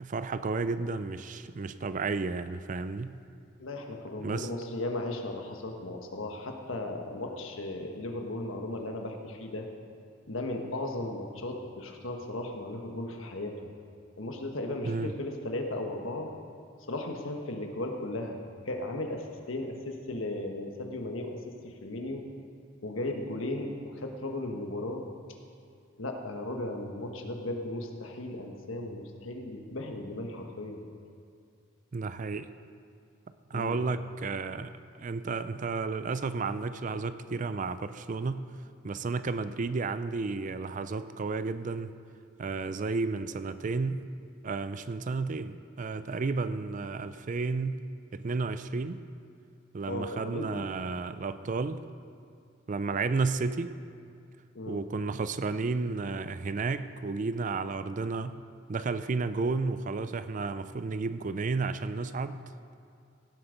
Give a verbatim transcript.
فرحة قوية جدا، مش مش طبيعية يعني، فاهمني؟ لا احنا كجمهور بس مصري ياما عشنا لحظات مع صلاح. حتى ماتش ليفربول مع روما اللي انا بحكي فيه ده، ده من اعظم الماتشات اللي شفتها لصلاح مع ليفربول في حياته. الماتش ده تقريبا مش فاكر مم. خلص ثلاثة او اربعة. صلاح مساهم في الاجوال كلها، جاي عامل اسيستين، اسيست ل- لساديو ماني واسيست لفيرمينيو، وجايب جولين وخد رجل المباراة. لا يا راجل، أنا الماتش ده بجد مستحيل انساه ومستحيل يتمحي من دماغي حرفيا. ده حقيقي. هقول لك، آه، انت انت للاسف ما عندكش لحظات كتيره مع برشلونه، بس انا كمدريدي عندي لحظات قويه جدا. آه، زي من سنتين، آه، مش من سنتين، آه، تقريبا آه، ألفين واتنين وعشرين لما اه خدنا ألفين و... الابطال، لما لعبنا السيتي مم. وكنا خسرانين آه، هناك، وجينا على ارضنا، دخل فينا جون وخلاص احنا المفروض نجيب جونين عشان نصعد.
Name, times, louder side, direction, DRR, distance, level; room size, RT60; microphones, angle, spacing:
voice 1, 0.0-3.2 4.2-4.5 14.8-15.1 31.9-32.5 33.5-38.4 38.8-41.9 42.4-44.0 44.4-47.8 48.1-49.0 49.7-51.8 52.7-53.8 54.7-58.4 58.7-62.4, right 4 dB, 40° right, 13 dB, 0.4 m, -32 dB
voice 2, 3.6-9.7 10.3-13.6 14.2-16.3 16.9-22.2 22.8-25.1 26.0-30.8 33.5-33.8 49.9-50.7 54.5-54.8, left 2 dB, 75° left, 3 dB, 1.4 m, -36 dB
16.5 x 8.0 x 5.1 m, 2.4 s
head